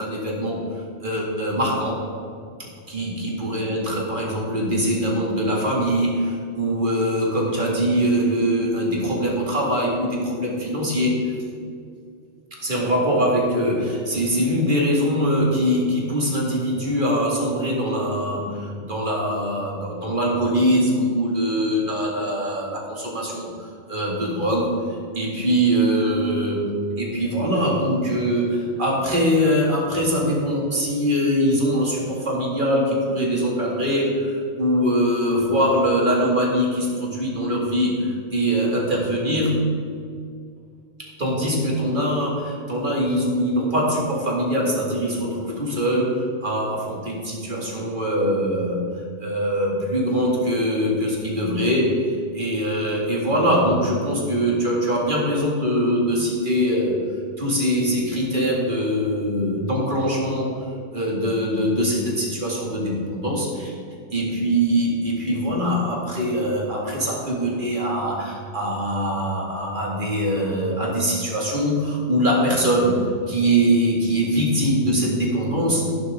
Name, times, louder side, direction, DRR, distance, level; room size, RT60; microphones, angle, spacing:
voice 1, 0.0-2.2 2.6-11.4 12.5-24.7 25.1-26.6 27.0-39.6 41.0-48.8 49.2-57.0 57.4-60.7 60.9-63.7 64.1-75.9, equal, 45° right, -3 dB, 2.4 m, -22 dB
11.5 x 10.5 x 3.7 m, 2.3 s
omnidirectional pair, 1.2 m